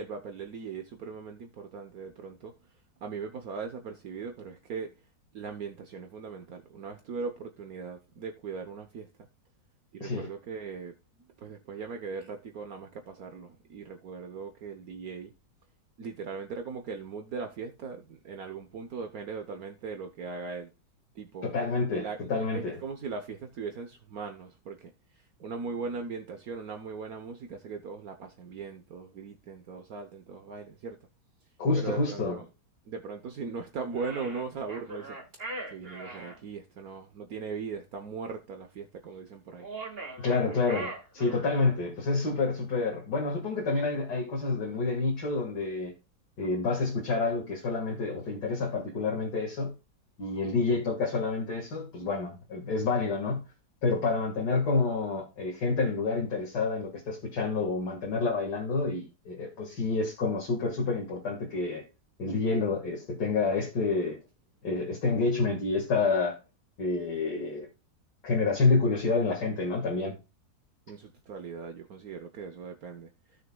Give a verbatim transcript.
el papel del D J es supremamente importante. De pronto, a mí me pasaba desapercibido, pero es que la ambientación es fundamental. Una vez tuve la oportunidad de cuidar una fiesta y Sí, recuerdo que, pues después ya me quedé el ratico nada más que a pasarlo. Y recuerdo que el D J literalmente era como que el mood de la fiesta en algún punto depende totalmente de lo que haga él. Tipo, totalmente, la- es totalmente. como si la fiesta estuviese en sus manos, porque una muy buena ambientación, una muy buena música hace que todos la pasen bien, todos griten, todos salten, todos bailen, ¿cierto? Pero Justo, de pronto, justo. de pronto si no es tan bueno, uno se aburre y dice, ¿qué viene a hacer aquí? Esto no, no tiene vida, está muerta la fiesta, como dicen por ahí. Claro, claro. Sí, totalmente. Pues es súper, súper. Bueno, supongo que también hay, hay cosas de muy de nicho donde eh, vas a escuchar algo que solamente o te interesa particularmente eso y el D J toca solamente eso, pues bueno, eh, es válido, ¿no? Pero para mantener como eh, gente en el lugar interesada en lo que está escuchando o mantenerla bailando, y eh, pues sí es como súper, súper importante que el D J lo, este, tenga este, eh, este engagement y esta eh, generación de curiosidad en la gente, ¿no? También. En su totalidad, yo considero que de eso depende.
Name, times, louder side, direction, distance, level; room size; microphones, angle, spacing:
voice 1, 0.0-2.5 3.0-4.9 5.3-9.1 9.9-10.9 11.4-15.3 16.0-20.7 21.1-21.5 21.9-24.9 25.4-31.0 31.8-32.5 32.9-35.2 35.7-39.7 70.9-73.1, right 5 dB, 60° right, 1.3 m, -39 dB
voice 2, 21.4-22.8 31.6-32.4 40.2-45.9 46.4-49.7 50.2-53.4 53.8-61.8 62.2-64.2 64.6-66.4 66.8-67.7 68.2-70.2, left 3 dB, 65° left, 2.4 m, -28 dB
sound 1, 33.9-36.4 39.6-41.7, right 2 dB, 35° right, 1.9 m, -41 dB
15.5 x 6.4 x 2.3 m
omnidirectional pair, 1.9 m